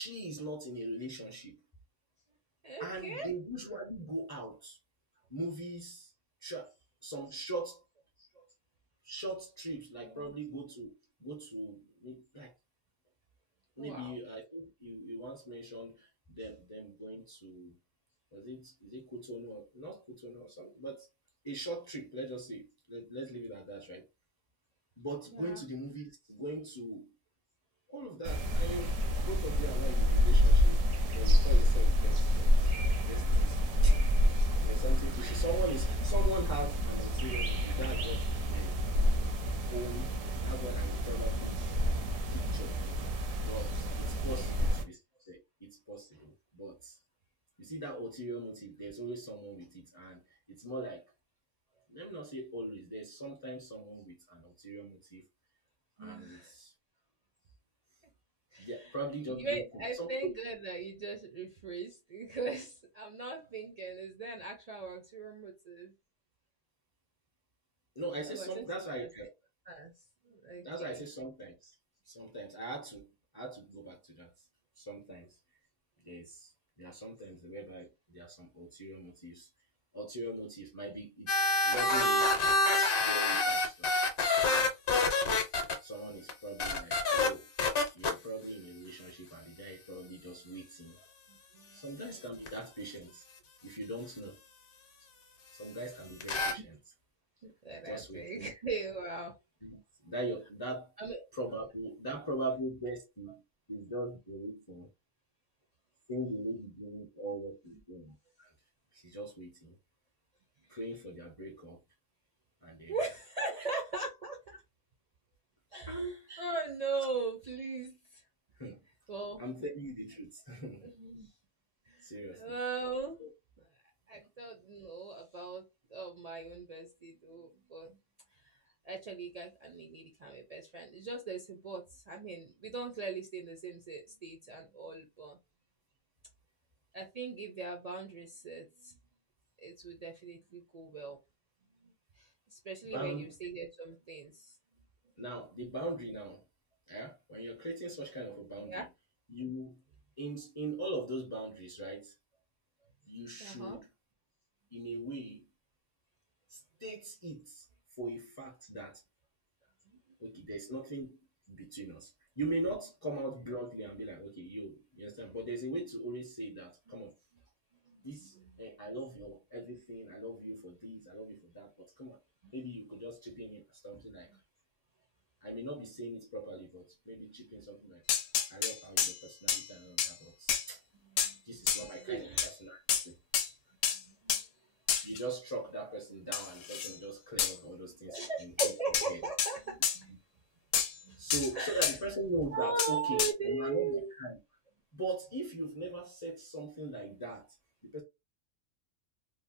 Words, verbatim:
she is not in a relationship, and they Okay. usually go out, movies, tra- some short short trips, like probably go to go to like Wow. maybe I think you, you once mentioned them them going to, was it is it Cotonou or not Cotonou or something, but a short trip. Let's just say let, let's leave it at that, right? But going Yeah. to the movies, going to all of that, and both of you are not in a relationship, but you call yourself besties. Besties. There's something fishy. Someone is someone has an experience with you. That's just the own. That's what I would call up picture. But it's possible to be sincere. It's possible. But you see that ulterior motive, there's always someone with it. And it's more like, let me not say always, there's sometimes someone with an ulterior motive. And they're probably just Wait, looking. I Some thank people, God that you just rephrased because I'm not thinking, is there an actual ulterior motive? no, I say Oh, but some, since that's you why I, just asked, that's why I say okay. sometimes. Sometimes I had to I had to go back to that. Sometimes there's there are sometimes whereby there are some ulterior motives. Ulterior motives might be it doesn't look very bad, but someone is probably like, oh, you're probably in a relationship and the guy is probably just waiting. Some guys can be that patient if you don't know. Some guys can be very patient, That I just think. waiting. Wow. That your that I mean, probable that probable bestie is just waiting, seeing the lady doing all what she's doing, and she's just waiting, praying for their breakup, and then oh no, please. Well, I'm telling you the truth. Seriously. well, I don't know about uh, my own bestie though, but actually, guy and me lady can be best friend. It's just there's a but. I mean, we don't clearly stay in the same sa- state and all, but I think if there are boundaries set, it will definitely go well. Especially when you Bound say there's some things. now the boundary now, yeah. When you're creating such kind of a Yeah. boundary, you in in all of those boundaries, right? You Uh huh. should, in a way, state it for a fact that okay, there's nothing between us. You may not come out bluntly and be like, okay, you, you understand, but there's a way to always say that. Come on, this, eh, I love your everything. I love you for this. I love you for that. But come on, maybe you could just chip in something like, I may not be saying it properly, but maybe chip in something like, I love how your personality and all that, but this is not my kind of personality. You just struck that person down and the person will just clear up all those things in his head. So so that the person knows that okay, Oh, you are not my dear. kind. But if you've never said something like that, the person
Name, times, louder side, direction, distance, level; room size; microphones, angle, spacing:
voice 1, 0.0-1.6 2.8-4.8 5.3-6.1 6.4-6.7 7.0-7.8 9.0-10.9 11.2-12.5 13.8-17.8 18.3-21.1 21.4-24.0 25.0-27.1 27.9-30.8 31.1-34.0 34.6-38.8 39.7-40.1 40.4-41.7 42.3-42.8 43.4-45.0 45.3-47.0 47.6-50.2 50.5-51.0 51.9-55.2 56.0-56.7 58.6-60.3 67.9-69.3 70.6-71.7 72.1-74.3 74.8-75.3 76.0-76.5 76.8-79.5 79.9-81.4 81.6-82.3 83.0-84.1 84.5-84.7 85.8-87.5 87.9-91.0 91.7-93.2 93.6-94.4 95.5-96.8 97.8-98.5 99.6-100.9 101.3-103.4 103.7-104.9 106.1-108.5 108.9-109.8 110.7-111.8 112.6-112.9 113.5-113.7 115.9-116.5 118.6-118.8 119.4-120.9 122.0-122.5 123.2-123.3 142.9-143.3 145.2-146.4 146.9-148.8 149.3-149.7 150.2-152.1 153.1-153.9 154.7-155.5 156.5-157.7 158.0-159.0 160.2-161.2 161.5-162.1 162.4-167.1 168.0-172.2 172.5-174.3 175.4-178.0 178.5-180.8 181.4-183.2 185.0-188.5 189.1-189.2 190.1-190.2 191.2-194.4 194.9-197.5 197.8-198.0, right 1 dB, 25° left, 0.5 m, -41 dB
voice 2, 2.6-3.3 8.2-8.5 10.0-10.3 13.8-14.1 25.3-25.6 34.2-34.7 44.2-44.8 45.2-45.3 56.0-56.5 58.5-59.0 59.3-65.9 68.3-69.1 69.7-69.9 70.2-71.0 91.3-91.9 97.4-99.4 101.0-101.2 107.7-107.8 110.6-110.8 112.9-114.4 115.7-118.2 119.1-119.4 120.8-121.3 121.9-123.3 123.6-123.7 124.1-125.6 125.9-128.0 128.3-128.6 128.8-135.4 136.9-139.0 139.6-141.2 141.8-144.5 148.6-148.9 153.4-153.8 159.8-160.2 161.9-162.0 167.8-168.6 172.4-172.5 174.3-174.4 180.9-182.5 183.9-184.4 187.9-190.1 191.0-191.2 191.5-191.9 192.5-194.1, right 4 dB, 60° right, 0.4 m, -40 dB
sound 1, 28.2-44.8, left 1 dB, 80° right, 1.0 m, -28 dB
sound 2, 81.3-85.7 86.3-86.4 86.6-87.3 87.6-88.1 92.5-92.6 96.2-96.5, left 3 dB, 50° left, 0.8 m, -27 dB
sound 3, 178.1-179.1 179.5-179.7 180.0-180.1 180.5-180.6 181.2-181.3 181.7-181.8 182.4-182.5 182.9-183.0 183.3-183.5 183.8-184.0 184.3-184.4 184.9-185.2 186.3-187.0 187.4-187.6 188.6-189.1 189.4-189.5 189.8-190.0 190.7-190.9 191.3-191.5 191.8-192.0 192.8-192.9 193.2-193.3, left 8 dB, 75° left, 0.9 m, -29 dB
3.1 x 2.1 x 2.5 m
omnidirectional pair, 1.4 m